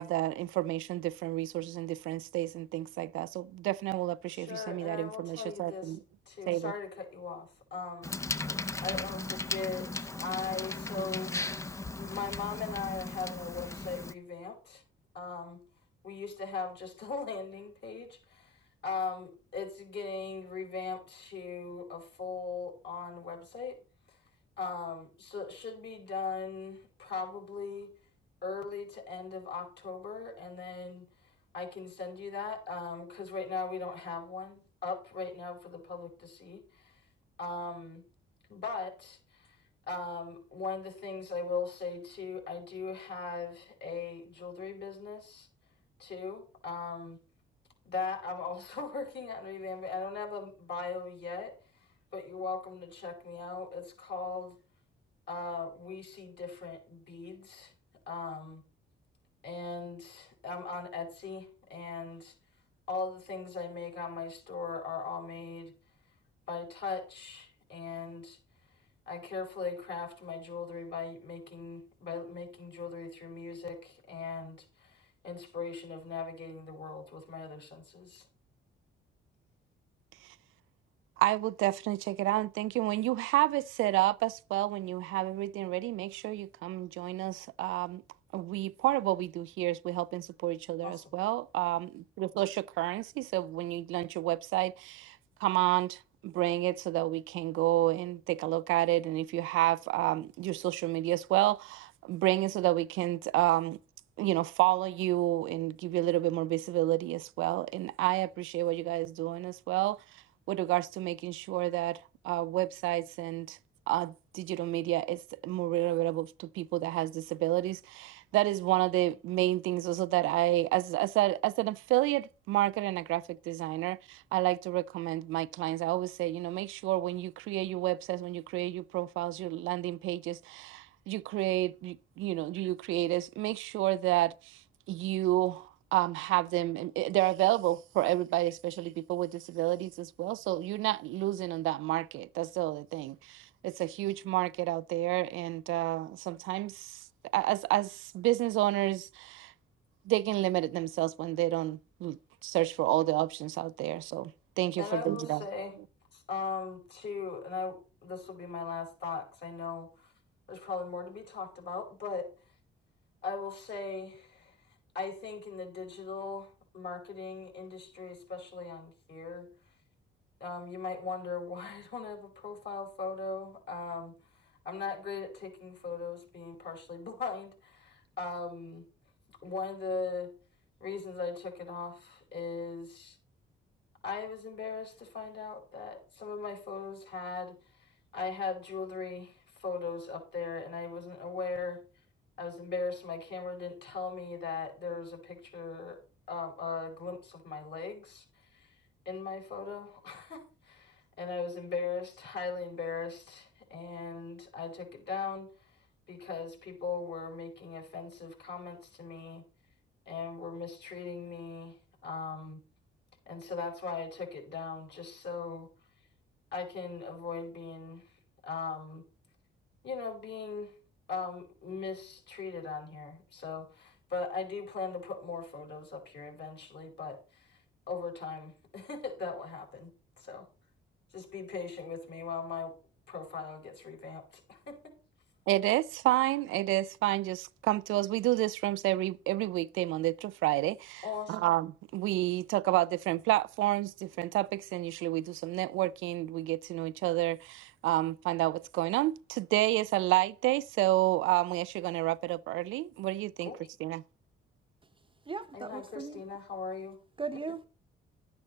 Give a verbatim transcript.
that information, different resources in different states and things like that. So definitely will appreciate sure, if you send me that information so I can too, sorry to cut you off. Um, I don't want to forget, I, so my mom and I are having a website revamped. Um, we used to have just a landing page. Um, it's getting revamped to a full-on website. Um, so it should be done probably early to end of October, and then I can send you that, um, because right now we don't have one up right now for the public to see. Um, but um, one of the things I will say too, I do have a jewelry business too. Um, that I'm also working on revamping. I don't have a bio yet, but you're welcome to check me out. It's called uh, We See Different Beads. Um, and I'm on Etsy, and all the things I make on my store are all made by touch, and I carefully craft my jewelry by making by making jewelry through music and inspiration of navigating the world with my other senses. I will definitely check it out, and thank you. When you have it set up as well, when you have everything ready, make sure you come and join us. Um, we part of what we do here is we help and support each other awesome. as well um, with social currency. So when you launch your website, come on, bring it so that we can go and take a look at it. And if you have um, your social media as well, bring it so that we can um, you know, follow you and give you a little bit more visibility as well. And I appreciate what you guys doing as well with regards to making sure that uh, websites and uh, digital media is more available to people that has disabilities. That is one of the main things also that I, as as, a, as an affiliate marketer and a graphic designer, I like to recommend my clients. I always say, you know, make sure when you create your websites, when you create your profiles, your landing pages, you create, you, you know, you creators, make sure that you um, have them, and they're available for everybody, especially people with disabilities as well. So you're not losing on that market. That's the other thing. It's a huge market out there. And uh, sometimes as, as business owners, they can limit it themselves when they don't l- search for all the options out there. So thank you And for I doing will that. say, um, too, and I this will be my last thought because I know there's probably more to be talked about, but I will say, I think in the digital marketing industry, especially on here, um, you might wonder why I don't have a profile photo. Um, I'm not great at taking photos, being partially blind. Um, one of the reasons I took it off is I was embarrassed to find out that some of my photos had, I had jewelry photos up there, and I wasn't aware. I was embarrassed. My camera didn't tell me that there was a picture, um, a glimpse of my legs in my photo. And I was embarrassed, highly embarrassed, and I took it down because people were making offensive comments to me and were mistreating me. Um, and so that's why I took it down, just so I can avoid being, um, you know, being um, mistreated on here. So, but I do plan to put more photos up here eventually, but over time that will happen. So just be patient with me while my profile gets revamped. It is fine. It is fine. Just come to us. We do these rooms every every weekday, Monday through Friday. Awesome. Um, we talk about different platforms, different topics, and usually we do some networking. We get to know each other, um, find out what's going on. Today is a light day, so um, we're actually going to wrap it up early. What do you think, Cool. Christina? Yeah, Hi, that hi, works for me. Christina. How are you? Good, you?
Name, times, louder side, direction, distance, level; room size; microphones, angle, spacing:
voice 1, 0.0-6.0 6.5-6.7 81.2-88.0 88.3-103.8 104.2-110.0 110.5-113.6 113.9-134.6 134.9-147.0 147.3-149.5 150.1-154.3 154.6-155.4 235.5-253.5 253.8-254.0, right 16 dB, 90° right, 0.4 m, -30 dB
voice 2, 4.3-6.0 6.3-8.1 8.8-11.3 11.9-14.8 15.1-15.6 16.0-23.8 24.6-27.9 28.4-31.1 31.5-37.0 37.4-38.0 38.5-39.6 39.9-45.5 46.0-47.2 47.9-51.5 52.1-54.5 55.3-57.7 58.1-58.6 59.4-62.3 62.9-65.7 66.5-68.4 69.1-78.3 90.8-91.1 154.8-155.8 156.1-160.1 160.5-162.3 163.2-164.6 165.0-169.5 170.4-174.1 174.7-178.8 179.4-180.3 180.8-183.2 184.0-191.8 192.4-196.0 196.3-198.2 198.5-198.7 199.1-205.5 206.1-209.4 210.1-211.8 212.0-212.6 213.3-215.7 216.5-218.0 218.4-219.0 219.8-220.7 221.1-227.6 227.9-229.9 230.2-230.4 231.1-232.7 233.1-234.9 241.0-241.5 253.4-253.6 255.5-257.0, left 5 dB, 60° left, 5.2 m, -39 dB
Bicycle, 8.0-14.1, left 2 dB, 15° left, 0.6 m, -37 dB
voice 3, 255.2-256.2 257.2-257.7, right 4 dB, 25° right, 0.9 m, -38 dB
12.0 x 10.0 x 4.1 m
cardioid pair, 90°, 20 cm